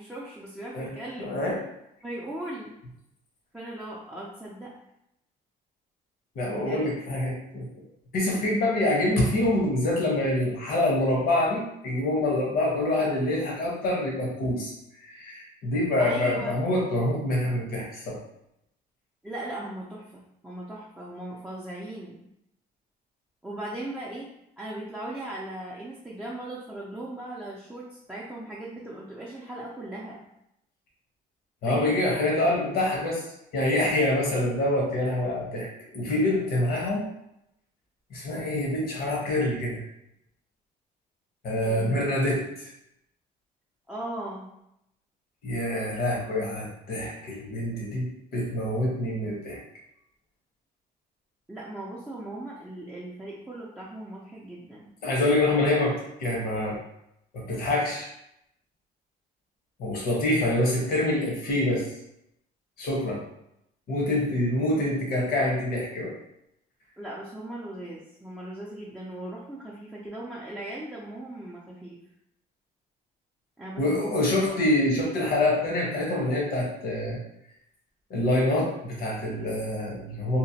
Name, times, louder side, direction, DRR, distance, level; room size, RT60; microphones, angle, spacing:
voice 1, 0.0-1.4 2.0-2.8 3.5-4.7 6.7-6.8 16.0-16.6 19.2-22.2 23.4-24.3 24.6-30.2 31.7-32.0 41.6-42.0 42.3-42.4 43.9-44.5 51.5-54.9 67.0-72.0 73.6-74.7, right 1 dB, 5° right, -7 dB, 0.5 m, -38 dB
voice 2, 1.2-1.6 6.3-7.7 8.1-14.7 15.0-18.2 31.6-33.2 33.5-37.1 38.1-39.8 41.4-42.7 45.4-49.6 55.0-55.9 56.2-56.8 57.3-58.1 59.8-61.8 62.8-63.2 63.9-66.1 73.8-77.2 78.1-80.4, left 1 dB, 60° left, -2 dB, 1.0 m, -26 dB
2.9 x 2.1 x 2.7 m, 0.80 s
cardioid pair, 110°, 17 cm